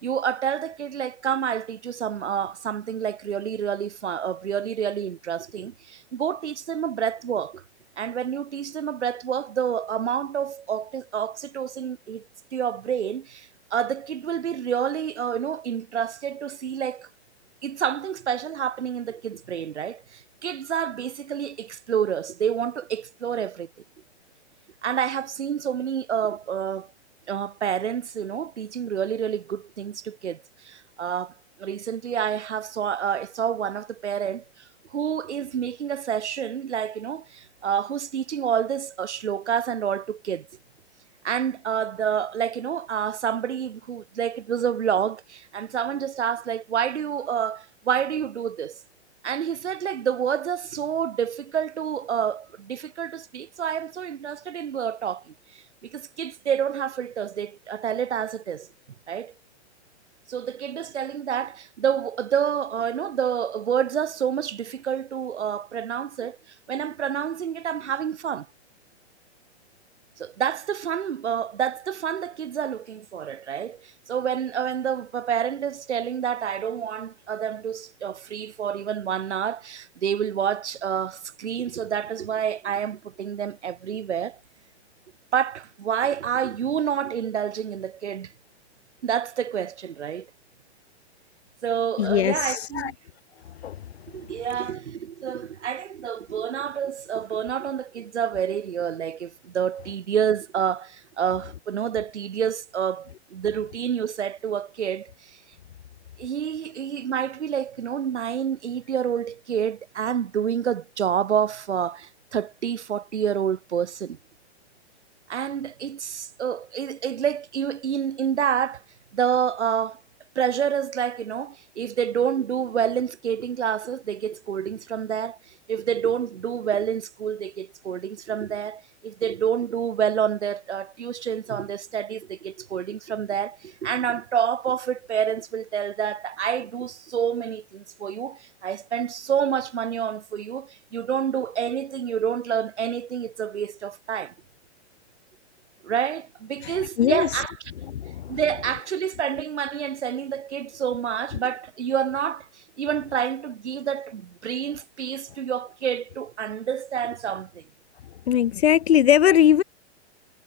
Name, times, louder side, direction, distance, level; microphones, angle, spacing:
voice 1, 0.0-7.6 8.0-12.3 12.5-17.1 17.6-23.7 24.8-26.9 27.3-31.3 31.6-40.5 41.2-48.8 49.2-58.7 59.1-59.3 60.3-66.4 66.7-68.5 70.2-84.4 85.3-88.3 89.0-90.3 91.6-92.9 94.1-105.4 106.2-114.2 115.3-118.8 119.1-120.0 120.4-125.4 125.7-144.3 145.8-147.6 148.3-152.5 152.8-157.6, right 8 dB, 90° right, 3.8 m, -28 dB
voice 2, 92.0-92.9 93.6-93.8 146.6-147.3 147.9-148.4 158.3-159.6, left 10 dB, 65° left, 2.4 m, -20 dB
hypercardioid pair, 170°, 34 cm